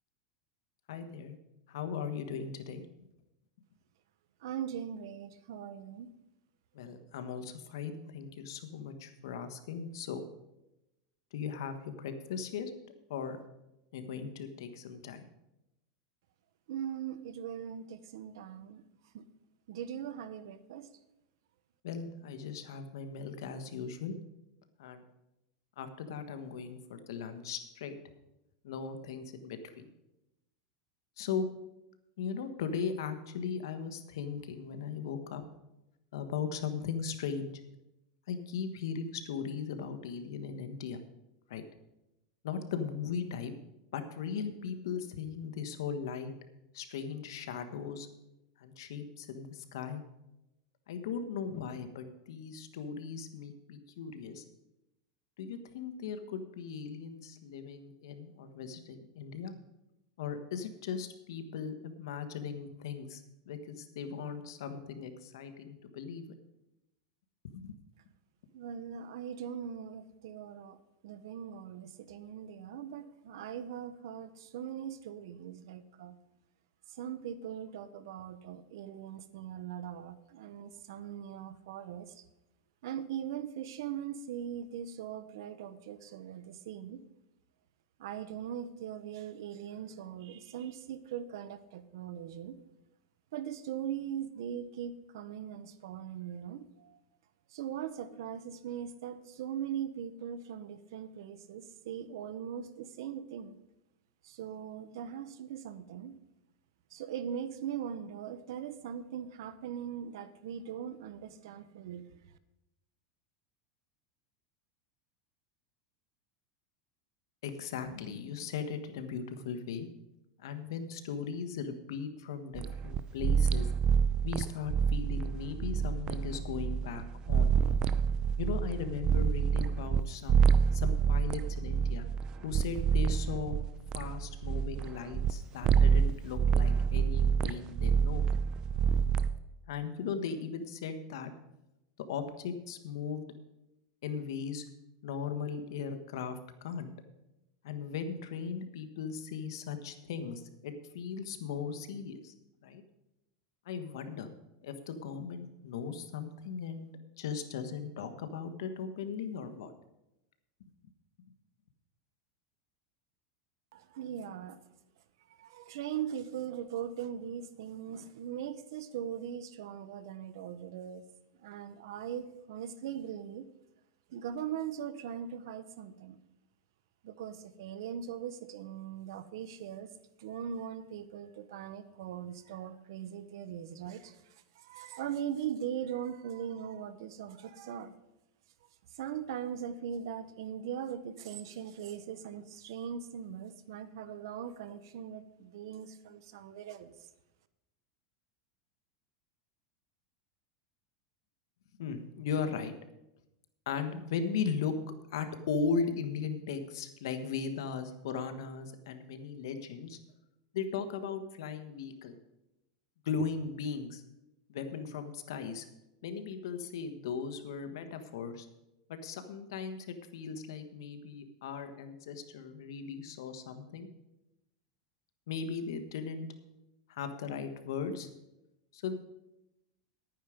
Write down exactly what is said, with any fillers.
Hi there. How are you doing today? I'm doing great. How are you? Well, I'm also fine. Thank you so much for asking. So, do you have your breakfast yet, or are you going to take some time? Mm, it will take some time. Did you have your breakfast? Well, I just have my milk as usual, and after that, I'm going for the lunch straight. No things in between. So, you know, today actually I was thinking when I woke up about something strange. I keep hearing stories about alien in India, right? Not the movie type, but real people saying they saw light, strange shadows, and shapes in the sky. I don't know why, but these stories make me curious. Do you think there could be aliens living in or visiting India? Or is it just people imagining things because they want something exciting to believe in? Well, I don't know if they are uh, living or visiting India, but I have heard so many stories. Like uh, some people talk about uh, aliens near Ladakh and some near forest, and even fishermen say they saw bright objects over the sea. I don't know if they are real aliens or some secret kind of technology. But the stories they keep coming and spawning, you know. So what surprises me is that so many people from different places say almost the same thing. So there has to be something. So it makes me wonder if there is something happening that we don't understand fully. Exactly, you said it in a beautiful way. And when stories repeat from different places, we start feeling maybe something is going back on. You know, I remember reading about some some pilots in India who said they saw fast moving lights that didn't look like any plane they know. And you know, they even said that the objects moved in ways normal aircraft can't. And when trained people say such things, it feels more serious, right? I wonder if the government knows something and just doesn't talk about it openly or what. Yeah, trained people reporting these things makes the story stronger than it already is. And I honestly believe governments are trying to hide something. Because if aliens are visiting, the officials don't want people to panic or start crazy theories, right? Or maybe they don't fully know what these objects are. Sometimes I feel that India, with its ancient places and strange symbols, might have a long connection with beings from somewhere else. Hmm, you are right. And when we look at old Indian texts like Vedas, Puranas, and many legends, they talk about flying vehicle, glowing beings, weapon from skies. Many people say those were metaphors, but sometimes it feels like maybe our ancestor really saw something. Maybe they didn't have the right words. So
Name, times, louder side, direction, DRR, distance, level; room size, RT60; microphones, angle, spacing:
voice 1, 0.9-1.4 1.7-3.1 6.7-10.2 11.3-12.7 13.1-13.4 13.9-15.3 21.8-24.2 24.8-25.0 25.8-28.0 28.6-29.9 31.2-31.5 32.2-35.4 36.1-37.6 38.3-41.0 41.5-41.6 42.4-43.5 43.9-46.3 46.7-48.1 48.6-50.0 50.9-54.4 55.4-59.5 60.2-66.2 67.5-67.7 117.4-119.9 120.4-123.7 124.2-127.5 128.4-130.5 130.7-132.1 132.4-133.6 133.9-138.2 139.7-141.3 142.1-143.2 144.0-144.6 145.0-146.4 146.6-146.9 147.6-152.3 152.6-152.8 153.6-154.3 154.6-159.7 201.8-202.7 203.7-204.7 205.1-210.0 210.5-212.2 213.0-214.0 214.5-215.6 216.0-218.5 218.9-223.9 225.3-226.3 226.9-228.1 228.7-228.9, left 6 dB, 85° left, 8 dB, 1.3 m, -38 dB
voice 2, 4.4-6.1 16.7-18.8 19.1-19.3 19.7-20.9 68.5-70.8 71.0-76.2 76.9-82.2 82.8-87.0 88.0-92.6 93.3-97.0 97.5-103.6 104.2-106.2 106.9-112.1 163.7-164.6 165.4-171.0 171.4-173.5 174.1-176.2 177.0-179.9 180.2-184.2 184.6-187.9 188.9-196.9, right 9 dB, 80° right, 14 dB, 0.9 m, -40 dB
sound 1, 122.5-130.0 130.3-135.3 135.6-136.1 136.3-139.3, right 7 dB, 35° right, 0.5 m, -28 dB
11.0 x 9.3 x 5.1 m, 0.91 s
supercardioid pair, 140°, 2 cm